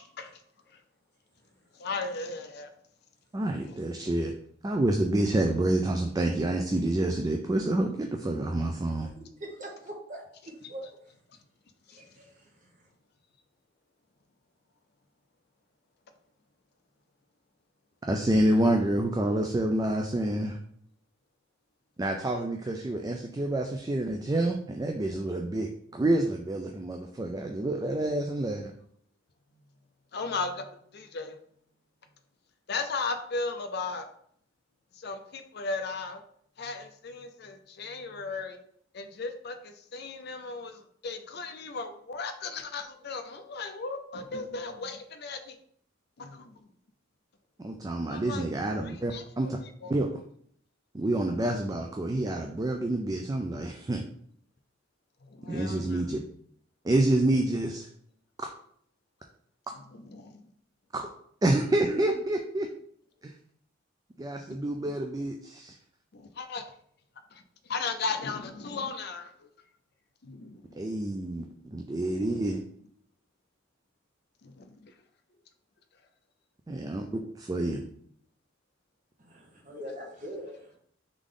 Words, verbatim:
I hate that shit. I wish a bitch had braids on some thank you. I ain't see this yesterday. Pussy, hook, get the fuck off my phone. I seen it one girl who called herself nine saying, not talking because she was insecure about some shit in the gym, and that bitch was a big grizzly bear looking motherfucker. I just looked at that ass and laughed. Oh my God, D J. That's how I feel about some people that I hadn't seen since January and just fucking seen them and was and couldn't even recognize them. I'm like, who the fuck is that waving at me? I'm talking about this nigga out of breath. I'm talking, yo, we on the basketball court. He out of breath in the bitch. I'm like, it's just me just, it's just me just. Guys can do better, bitch. I done got down to two oh nine. Hey, there it is. Hey, I'm rooting for you. Oh, yeah, that's good.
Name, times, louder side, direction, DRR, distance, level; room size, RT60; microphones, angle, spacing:
voice 1, 1.7-2.7 3.6-3.8 11.9-12.0 30.1-31.4 32.7-34.1 34.9-36.2 36.6-38.6 38.9-45.6 46.2-46.7 48.1-49.2 49.8-49.9 55.2-56.0 59.9-60.4 64.5-64.9 66.1-66.7 67.3-69.5 70.2-70.8 72.3-72.4 74.4-74.9, left 4 dB, 55° left, 7 dB, 0.5 m, -36 dB
voice 2, 3.3-4.3 4.6-9.1 18.1-20.6 22.0-28.7 47.6-49.6 49.9-50.1 50.9-54.0 55.5-56.2 56.8-57.9 60.9-61.0 61.4-62.7 63.2-63.3 64.2-65.8 70.7-72.6 76.7-77.1 77.4-77.8, right 1 dB, 20° right, 3 dB, 0.3 m, -28 dB
voice 3, 9.2-10.9 11.9-12.9 79.2-80.8, equal, 40° right, 0 dB, 1.1 m, -43 dB
3.6 x 3.5 x 3.7 m, 0.64 s
head